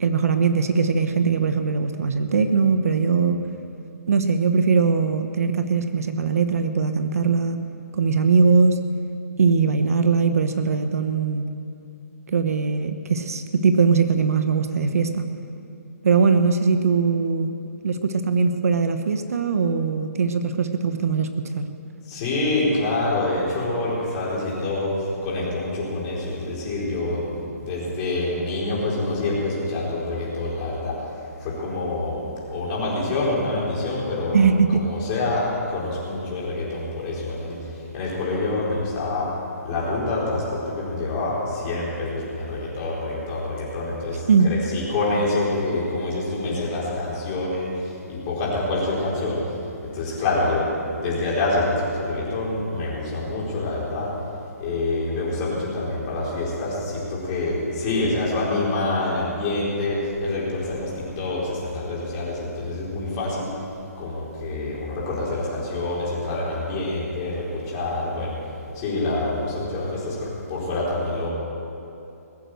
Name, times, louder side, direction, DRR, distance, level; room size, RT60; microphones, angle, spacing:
voice 1, 0.0-3.4 4.1-7.6 7.9-8.8 9.4-11.5 12.3-15.3 16.0-17.6 17.8-21.7 34.3-34.8 44.3-44.5, right 5 dB, 65° right, 8 dB, 1.1 m, -20 dB
voice 2, 22.1-31.0 31.4-32.2 32.5-39.3 39.6-49.4 49.8-50.6 51.0-54.1 54.6-63.5 64.0-68.3 68.7-71.3, left 2 dB, 25° left, -6 dB, 4.4 m, -26 dB
20.5 x 8.3 x 7.9 m, 2.8 s
hypercardioid pair, 170°, 9 cm